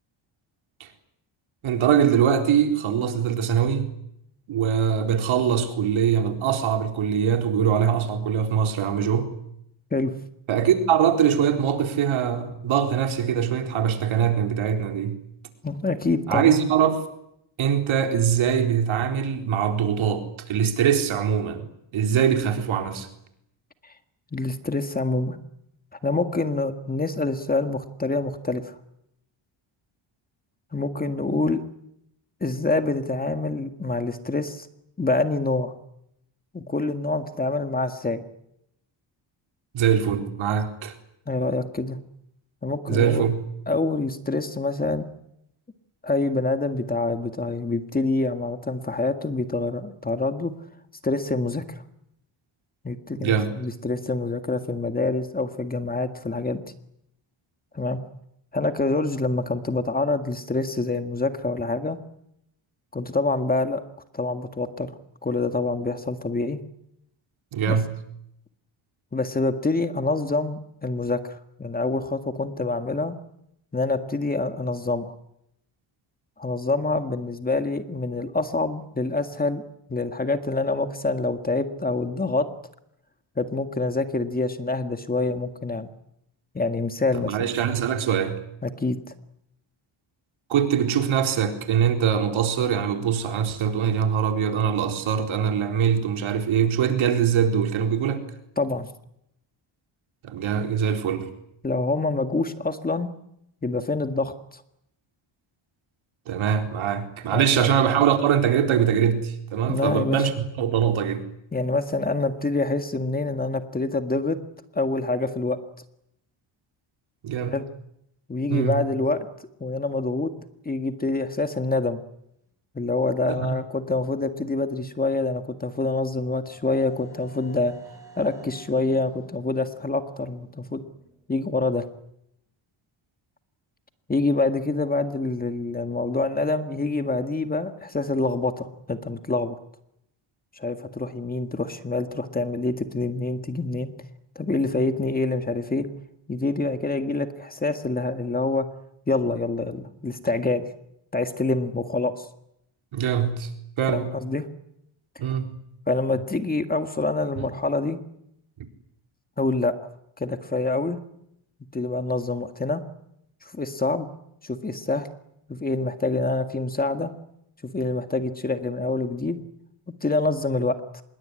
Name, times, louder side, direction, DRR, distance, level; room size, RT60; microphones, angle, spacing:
voice 1, 1.6-3.9 4.5-9.3 10.5-15.2 16.3-17.0 17.6-21.6 21.9-23.1 39.7-40.9 42.9-43.4 53.2-53.5 67.5-67.9 87.2-88.4 90.5-98.2 100.2-101.3 106.3-111.3 117.2-117.5 118.5-118.8 123.4-123.6 152.9-153.5 153.8-154.1 155.2-155.5 157.4-157.5, right 8 dB, 75° right, 5 dB, 4.2 m, -22 dB
voice 2, 15.6-16.5 24.3-25.4 26.0-28.7 30.7-31.6 32.4-34.7 35.0-35.7 36.5-38.2 41.3-42.0 42.6-43.2 43.7-45.1 46.0-50.5 51.0-51.6 52.8-56.6 57.7-58.0 58.5-62.0 62.9-63.8 64.1-64.9 65.2-66.6 67.7-67.8 69.1-71.3 71.6-73.2 73.7-75.1 76.4-79.6 79.9-82.5 83.4-85.9 86.5-87.4 88.6-89.0 98.6-98.9 101.6-103.1 103.6-104.3 107.3-107.7 109.7-110.2 111.5-114.4 114.7-115.6 117.5-117.6 118.3-119.3 119.6-120.3 120.7-122.0 122.7-127.7 128.2-130.8 131.3-131.9 134.1-139.6 140.6-143.9 144.4-145.9 146.3-148.7 149.1-150.7 151.1-152.3 153.9-154.4 155.9-158.0 159.4-159.8 160.2-161.0 161.7-162.8 163.4-164.1 164.4-165.1 165.5-167.1 167.6-169.4 170.0-171.0, left 3 dB, 20° left, 8 dB, 1.9 m, -26 dB
sound 1, 125.6-131.1, equal, 5° right, 7.5 m, -50 dB
25.5 x 22.5 x 10.0 m, 0.78 s
cardioid pair, 145°, 48 cm